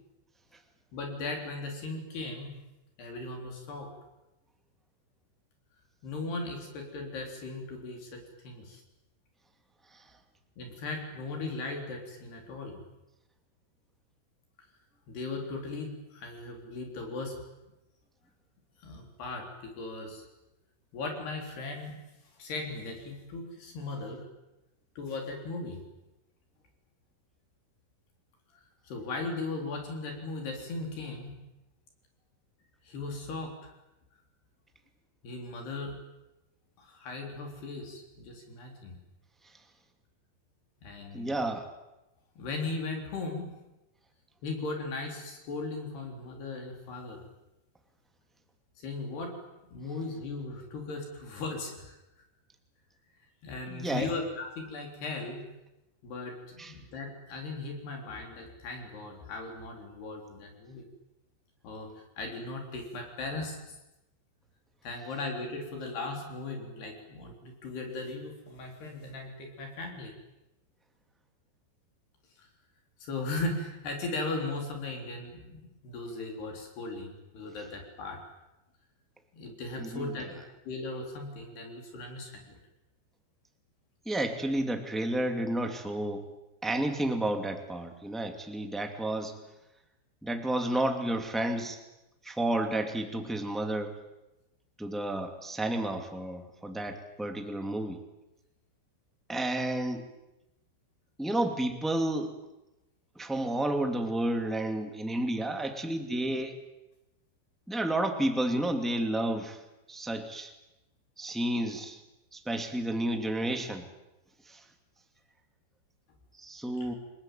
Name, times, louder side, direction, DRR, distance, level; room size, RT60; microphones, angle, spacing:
voice 1, 0.9-2.5 3.0-3.9 6.0-8.8 10.6-12.8 15.1-17.4 18.8-20.2 20.9-22.0 22.4-24.2 25.0-25.8 28.8-31.3 32.8-33.7 35.2-36.0 36.8-39.0 40.8-41.4 42.4-43.5 44.4-47.2 48.8-49.3 49.7-52.3 53.4-55.4 56.0-60.8 61.6-63.8 64.8-70.1 72.4-72.5 73.0-78.2 79.3-82.6, left 3 dB, 65° left, 2 dB, 5.8 m, -38 dB
voice 2, 41.1-41.7 53.7-54.1 56.6-56.7 79.8-80.2 84.0-86.2 86.6-89.4 90.2-91.8 92.2-93.9 94.8-98.0 99.3-100.0 101.2-102.3 103.1-106.5 107.7-109.6 109.9-110.5 111.2-112.0 112.3-113.9 114.4-114.6 116.4-116.9, right 1 dB, ahead, 5 dB, 0.9 m, -31 dB
29.5 x 20.0 x 9.2 m, 0.96 s
omnidirectional pair, 5.2 m